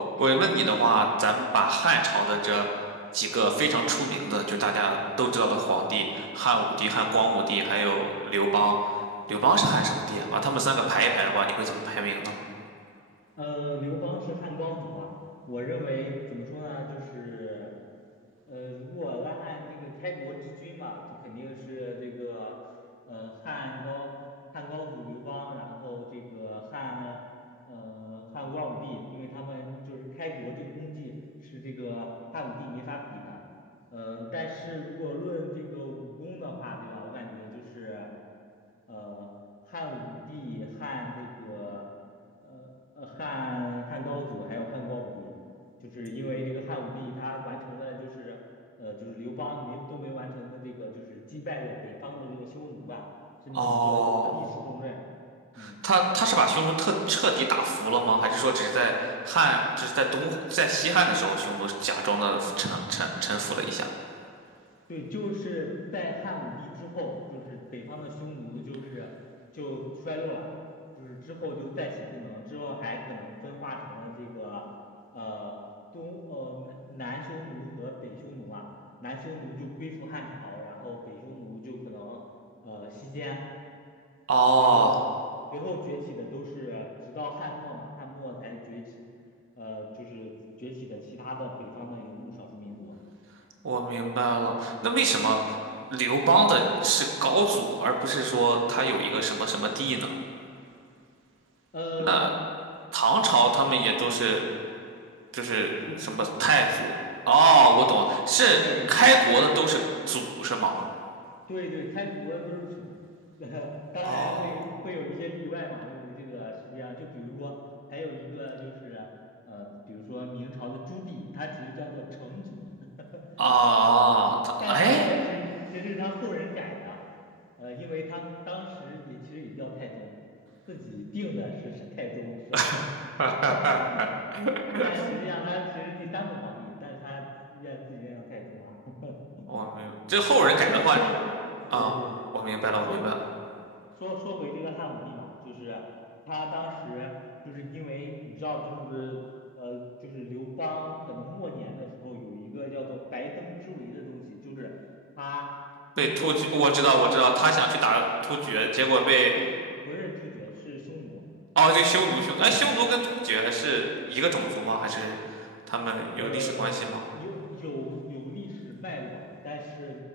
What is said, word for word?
我问你的话，咱们把汉朝的这几个非常出名的，就大家都知道的皇帝，汉武帝、汉光武帝，还有刘邦。刘邦是汉什么帝啊？把他们三个排一排的话，你会怎么排名呢？呃，刘邦是汉高祖啊。我认为怎么说呢，就是呃，如果按按那个开国之君嘛，就肯定是这个呃汉高汉高祖刘邦，然后这个汉呃汉光武帝，因为他们就是开国这个功绩是这个汉武帝没法比的。呃，但是如果论这个武功的话，对吧？我感觉就是呃汉武帝、汉这个呃呃汉汉高祖还有汉光武帝，就是因为这个汉武帝他完成了就是呃就是刘邦没都没完成的这个就是击败了北方的这个匈奴吧，是那么一个历史哦，重任。嗯。他他是把匈奴特彻底打服了吗？还是说只是在汉，就是在东在西汉的时候，匈奴假装的臣臣臣服了一下？对，就是在汉武帝之后，就是北方的匈奴就是就衰落了，就是之后就再起不能，之后还可能分化成了这个呃东呃南匈奴和北匈奴啊，南匈奴就归附汉朝，然后北匈奴就可能呃西迁，然后哦，随后崛起的都是直到汉末，汉末才崛起，呃就是崛起的其他的北方的游牧少数民族。我明白了。那为什么刘邦的是高祖，而不是说他有一个什么什么帝呢？呃，那唐朝他们也都是就是什么太祖？哦，我懂了，是开国的都是祖是吗？对对，开国都是祖，当然哦，会会有一些例外嘛，就是这个实际上就比如说还有一个就是呃，比如说明朝的朱棣，他其实叫做成祖，啊，他但是但哎，是其实他后人改的，呃，因为他们当时也其实也叫太宗，自己定的是是太宗，是吧？但实际上他其实第三个皇帝，但是他认自己认叫太宗啊。我明这后人改的话，对对，啊，我明白了，我明白了。说说说回这个汉武帝嘛，就是他当时就是因为你知道，就是呃，就是刘邦可能末年的时候有一个叫做白登之围的东西，就是他被突厥，我知道，我知道，他想去打突厥，结果被不是突厥是匈奴，哦，这匈奴匈，哎，匈奴跟突厥是一个种族吗？还是他们有历史关系吗？呃有有有历史脉络，但是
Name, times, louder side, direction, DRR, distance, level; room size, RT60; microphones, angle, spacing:
voice 1, 0.2-2.7 3.1-9.0 9.3-12.4 53.5-54.3 55.6-63.9 84.3-85.0 93.6-95.6 95.9-100.1 102.0-102.3 102.9-104.4 105.3-105.7 106.0-107.0 107.3-108.6 108.9-109.8 110.1-110.8 114.0-114.5 123.4-125.1 132.5-132.8 133.2-134.1 134.3-135.2 139.5-141.0 141.7-141.9 142.3-143.2 156.0-159.3 161.6-165.2 165.7-167.0, right 3 dB, 80° right, 3 dB, 0.6 m, -24 dB
voice 2, 13.4-15.1 15.5-17.7 18.5-22.6 23.1-24.1 24.5-27.2 27.7-31.1 31.4-33.4 33.9-38.1 38.9-39.3 39.7-41.9 42.4-45.3 45.8-48.4 48.8-53.0 53.4-55.0 55.6-55.8 64.9-69.1 69.5-70.5 71.0-74.7 75.1-75.5 75.9-78.6 79.0-82.2 82.6-83.4 84.6-84.9 85.5-88.9 89.6-90.3 90.6-92.9 101.7-102.2 105.8-106.1 108.5-108.9 111.5-112.9 113.4-117.6 117.9-119.1 119.5-122.7 123.0-123.3 124.6-127.0 127.6-130.1 130.7-132.6 133.5-134.1 134.8-137.3 137.5-139.6 140.4-142.3 142.8-143.3 144.0-145.8 146.3-147.1 147.4-149.2 149.5-154.8 155.2-155.5 156.0-157.0 159.3-159.5 159.8-161.2 162.1-162.6 166.2-166.7 167.1-170.0, left 1 dB, 45° left, 1 dB, 0.7 m, -37 dB
12.5 x 4.5 x 2.6 m, 2.3 s
head